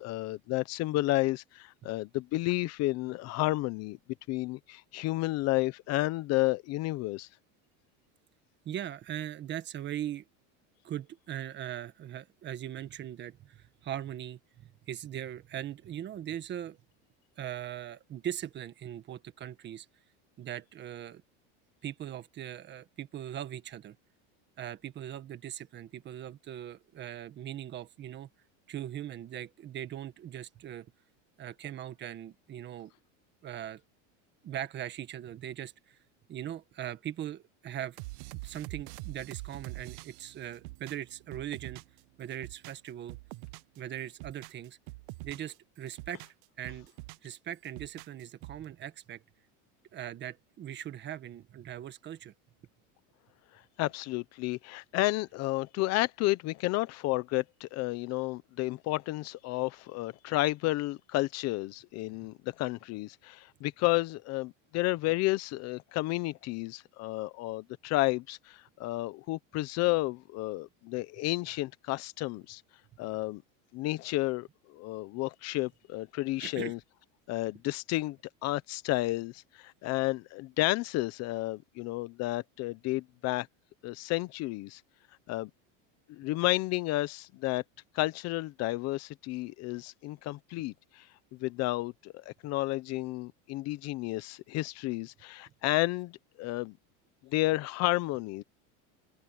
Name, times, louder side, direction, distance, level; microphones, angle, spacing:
voice 1, 0.0-4.0 4.3-7.3 53.5-72.6 73.0-73.4 73.7-76.8 77.3-78.2 78.4-83.5 83.8-84.8 85.3-85.5 86.1-87.6 87.9-91.1 91.3-96.7 97.2-98.4, left 19 dB, 45° left, 0.9 m, -31 dB
voice 2, 8.6-10.2 10.8-16.8 17.4-19.8 20.4-21.2 21.8-23.9 24.6-28.3 28.7-30.9 31.4-32.9 33.4-33.8 34.4-36.0 36.3-38.0 38.4-41.8 42.2-43.2 43.8-44.8 45.2-46.2 46.6-46.9 47.2-49.2 49.9-52.3 76.4-76.7, right 11 dB, 30° right, 1.6 m, -40 dB
sound 1, 38.0-42.0 42.3-43.8 44.1-45.5 45.9-47.3 47.6-48.6, right 24 dB, 60° right, 0.7 m, -45 dB
cardioid pair, 160°, 37 cm